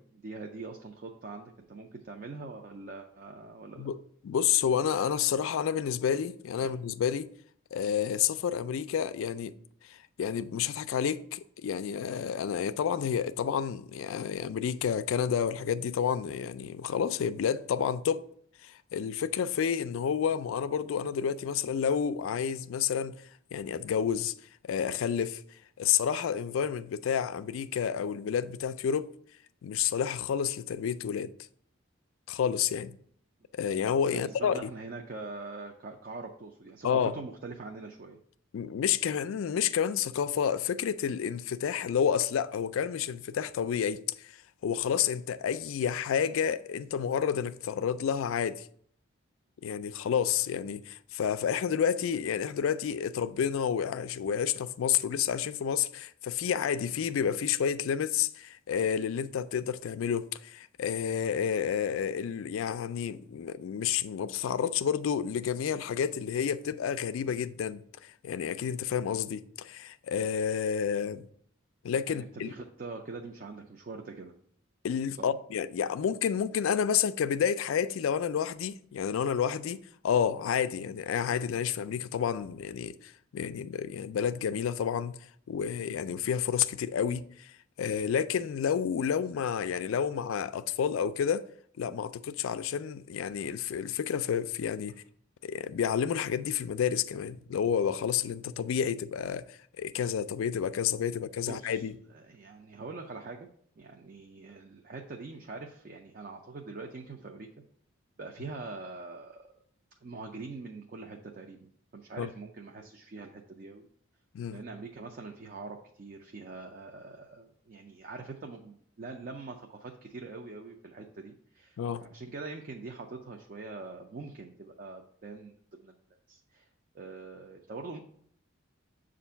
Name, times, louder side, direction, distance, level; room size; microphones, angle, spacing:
voice 1, 0.0-3.9 34.1-38.2 72.1-74.3 75.2-75.4 101.4-101.8 102.1-103.5 103.8-107.5 108.2-109.5 110.0-113.9 114.5-125.9 126.3-126.7 126.9-128.0, right 3 dB, 45° right, 0.4 m, -43 dB
voice 2, 4.2-7.3 7.7-9.5 9.8-18.2 18.6-23.2 23.5-24.3 24.6-25.4 25.8-29.1 29.6-31.3 32.3-32.9 33.5-34.6 36.8-37.1 38.5-44.4 44.6-48.7 49.6-71.3 71.8-72.5 74.8-79.8 80.0-85.2 85.5-91.4 91.8-95.0 95.4-102.0 112.2-112.3 114.3-114.6 121.8-122.0, left 8 dB, 75° left, 0.3 m, -30 dB
7.0 x 2.5 x 5.5 m
head